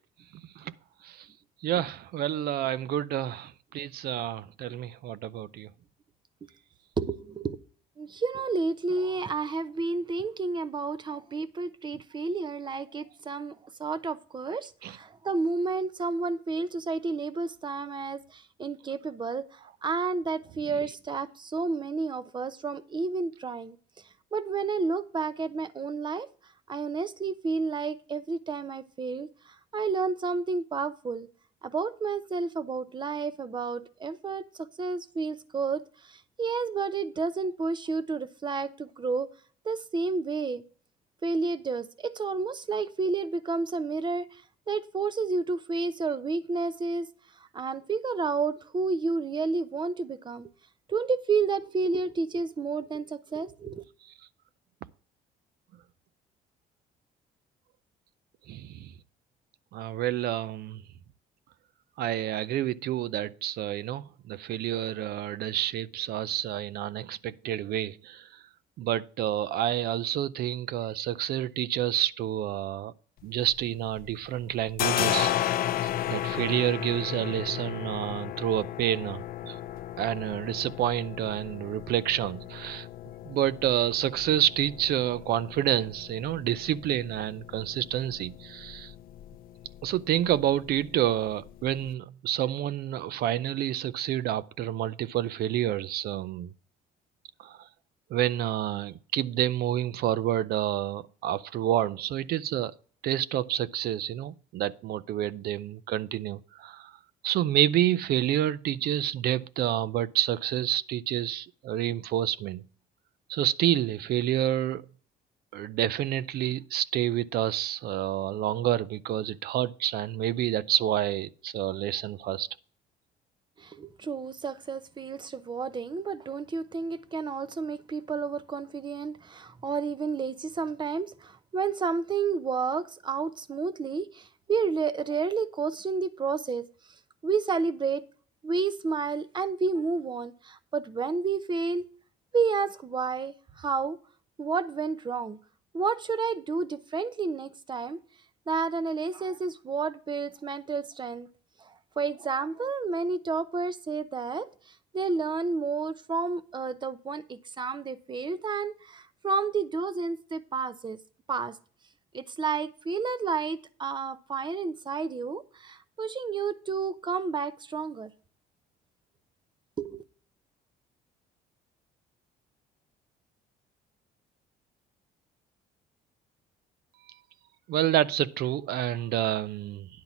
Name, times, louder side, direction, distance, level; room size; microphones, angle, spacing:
voice 1, 1.6-5.7 14.8-15.0 58.5-58.9 59.7-60.8 62.0-68.3 68.8-72.9 73.2-79.6 80.0-82.9 83.2-88.9 89.8-96.5 97.4-97.6 98.1-102.7 103.0-106.9 107.2-112.6 113.3-114.8 115.5-122.5 177.7-179.9, right 12 dB, 65° right, 0.5 m, -29 dB
voice 2, 7.0-7.6 8.0-23.8 24.3-26.3 26.7-31.3 31.6-39.3 39.6-40.6 41.2-44.4 44.7-47.1 47.5-50.5 50.9-53.8 123.6-136.7 137.2-138.0 138.4-141.8 142.3-144.0 144.4-145.4 145.7-148.0 148.5-151.3 151.6-154.5 154.9-161.0 161.3-161.6 162.1-168.1 169.8-170.0, right 4 dB, 25° right, 0.7 m, -30 dB
sound 1, 73.2-74.1 74.4-91.9, left 12 dB, 60° left, 0.6 m, -35 dB
10.5 x 3.9 x 7.0 m
cardioid pair, 110°, 17 cm